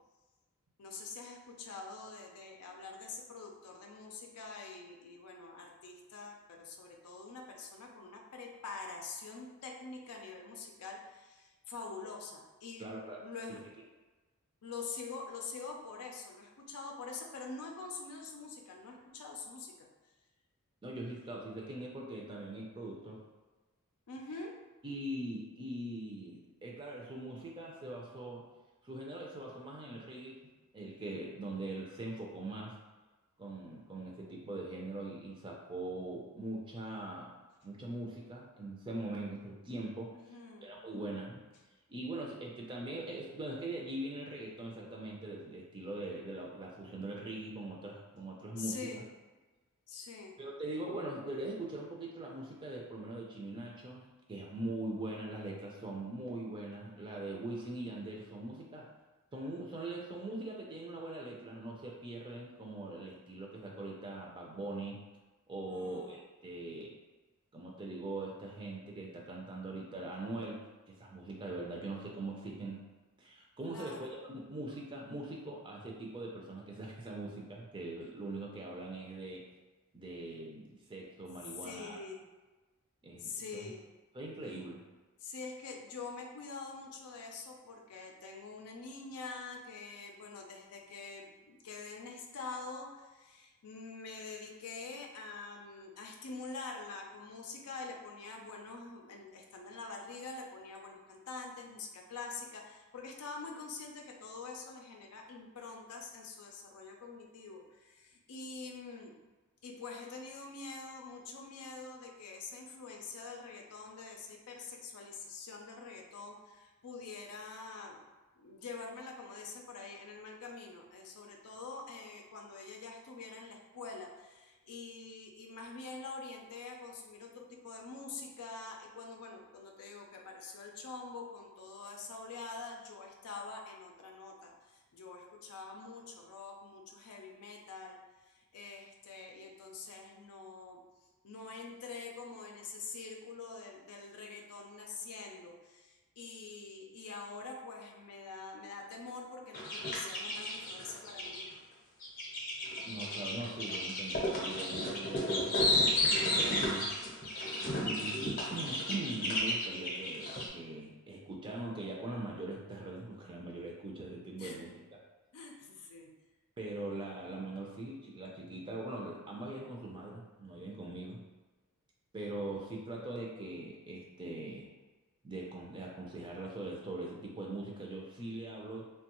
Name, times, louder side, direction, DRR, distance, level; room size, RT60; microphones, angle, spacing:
voice 1, 0.8-12.9 13.2-13.6 14.6-19.9 24.1-24.5 40.1-40.7 48.6-49.0 49.9-50.4 65.7-66.2 73.7-74.2 81.6-82.3 83.2-83.9 85.2-109.1 109.6-118.0 118.4-138.0 138.3-140.8 141.2-151.6 164.3-164.6 165.3-166.1 172.2-172.5, left 4 dB, 90° left, 1 dB, 0.5 m, -46 dB
voice 2, 12.8-13.2 20.8-23.2 24.8-28.5 28.8-30.4 30.7-32.8 33.4-37.3 37.6-40.1 40.6-41.4 41.9-49.0 50.4-58.9 59.3-65.0 65.5-66.9 67.5-72.8 73.2-79.5 79.9-82.0 83.0-83.7 84.1-84.8 152.8-156.9 157.8-164.8 166.6-171.2 172.1-174.7 175.2-178.9, right 2 dB, 20° right, -2 dB, 0.4 m, -42 dB
sound 1, 149.5-151.4 152.0-160.5, left 1 dB, 40° left, 0.7 m, -33 dB
3.1 x 2.2 x 2.9 m, 1.2 s
head